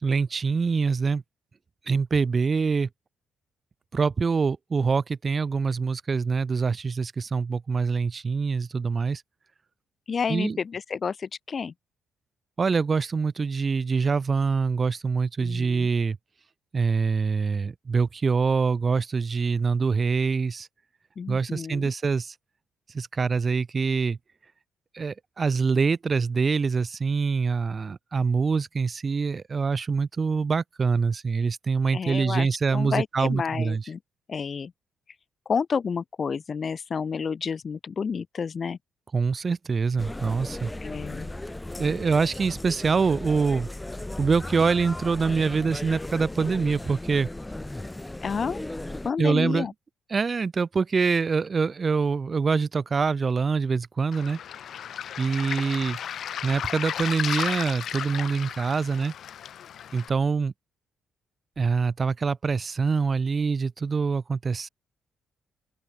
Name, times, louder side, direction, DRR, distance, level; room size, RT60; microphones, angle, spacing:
voice 1, 0.0-1.2 1.9-2.9 3.9-9.2 10.3-10.6 12.6-16.2 16.7-20.7 21.3-22.3 22.9-24.2 24.9-33.8 39.1-40.7 41.8-43.7 44.2-47.3 49.2-49.7 50.1-54.4 55.2-56.0 56.4-59.1 59.9-60.5 61.6-64.7, right 5 dB, 35° right, 1.3 m, -25 dB
voice 2, 10.1-11.7 15.4-15.9 21.2-21.9 31.9-34.0 34.3-34.7 35.5-38.8 40.8-41.3 48.2-48.6 49.0-49.7, left 6 dB, 45° left, 0.6 m, -30 dB
sound 1, 40.0-49.1, left 1 dB, 10° left, 5.0 m, -36 dB
Waves surf, 54.1-60.1, left 9 dB, 65° left, 2.7 m, -34 dB
open air
cardioid pair, 90°, 0 cm